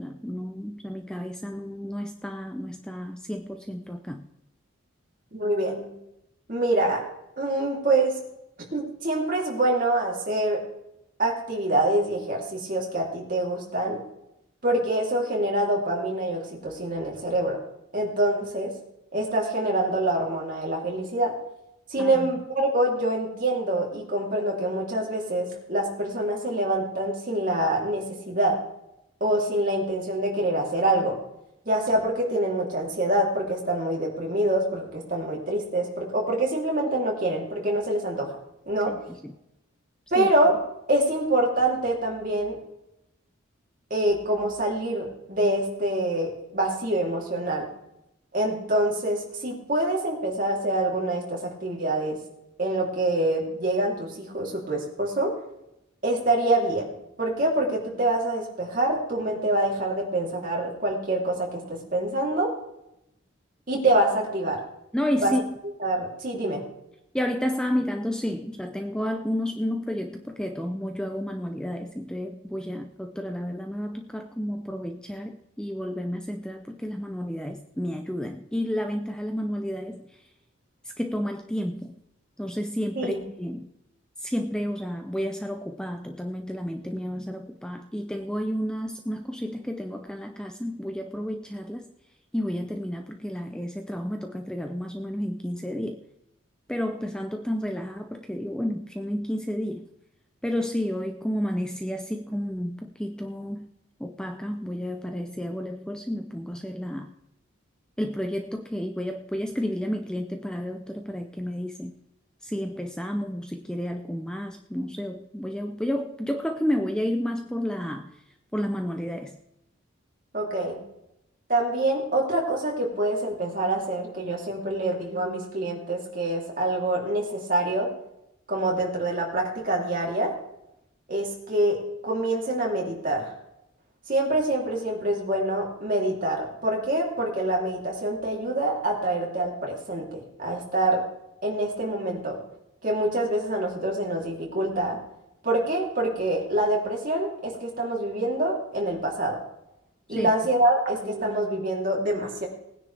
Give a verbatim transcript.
No, o sea, mi cabeza no, no está, no está cien por ciento acá. Muy bien. Mira, pues siempre es bueno hacer actividades y ejercicios que a ti te gustan, porque eso genera dopamina y oxitocina en el cerebro. Entonces, estás generando la hormona de la felicidad. Sin ah. embargo, yo entiendo y comprendo que muchas veces las personas se levantan sin la necesidad o sin la intención de querer hacer algo, ya sea porque tienen mucha ansiedad, porque están muy deprimidos, porque están muy tristes, porque, o porque simplemente no quieren, porque no se les antoja, ¿no? Sí, sí. Pero sí. Es importante también eh, como salir de este vacío emocional. Entonces, si puedes empezar a hacer alguna de estas actividades en lo que llegan tus hijos o tu esposo, estaría bien. ¿Por qué? Porque tú te vas a despejar, tu mente va a dejar de pensar cualquier cosa que estés pensando y te vas a activar. No, y vas sí. A sí, dime. Y ahorita estaba mirando, sí, o sea, tengo algunos unos proyectos porque de todos modos yo hago manualidades, entonces voy a, doctora, la verdad me va a tocar como aprovechar y volverme a centrar porque las manualidades me ayudan. Y la ventaja de las manualidades es que toma el tiempo, entonces siempre... Sí. Siempre, o sea, voy a estar ocupada, totalmente la mente mía va a estar ocupada y tengo ahí unas, unas cositas que tengo acá en la casa, voy a aprovecharlas y voy a terminar porque la, ese trabajo me toca entregarlo más o menos en quince días, pero empezando tan relajada porque digo, bueno, son en quince días, pero sí, hoy como amanecí así como un poquito opaca, voy a, para ese hago el esfuerzo y me pongo a hacer la, el proyecto que voy a, voy a escribirle a mi cliente para ver, doctora, para ver qué me dice. Si empezamos o si quiere algo más, no sé, voy a, voy a, yo creo que me voy a ir más por, la, por las manualidades. Ok. También otra cosa que puedes empezar a hacer, que yo siempre le digo a mis clientes que es algo necesario, como dentro de la práctica diaria, es que comiencen a meditar. Siempre, siempre, siempre es bueno meditar. ¿Por qué? Porque la meditación te ayuda a traerte al presente, a estar en este momento, que muchas veces a nosotros se nos dificulta. ¿Por qué? Porque la depresión es que estamos viviendo en el pasado y sí. La ansiedad es que estamos viviendo demasiado,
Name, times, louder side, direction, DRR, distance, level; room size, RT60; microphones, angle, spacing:
voice 1, 0.0-4.3 22.0-22.3 39.1-39.3 40.2-40.3 64.9-65.6 67.1-80.3 80.8-82.0 82.4-83.7 84.2-91.9 92.3-96.0 96.7-99.9 100.4-103.7 104.0-107.1 108.0-111.9 112.4-118.2 118.5-119.4 150.1-150.3, equal, 5° left, 5 dB, 0.5 m, -31 dB
voice 2, 5.3-6.0 6.5-7.0 7.4-8.2 8.7-10.6 11.2-14.0 14.6-17.6 17.9-18.7 19.1-21.3 21.9-28.6 29.2-31.2 31.6-38.3 38.7-38.9 40.1-40.6 40.9-42.6 43.9-47.7 48.3-52.2 52.6-55.3 56.0-56.9 57.2-62.5 63.7-64.6 65.2-65.3 65.8-66.6 83.0-83.2 120.3-120.8 121.5-127.9 128.5-130.3 131.1-133.3 134.1-141.0 141.4-142.4 142.8-145.0 145.4-149.4 150.1-152.5, right 1 dB, 40° right, -2 dB, 3.2 m, -25 dB
19.5 x 9.9 x 3.4 m, 0.83 s
head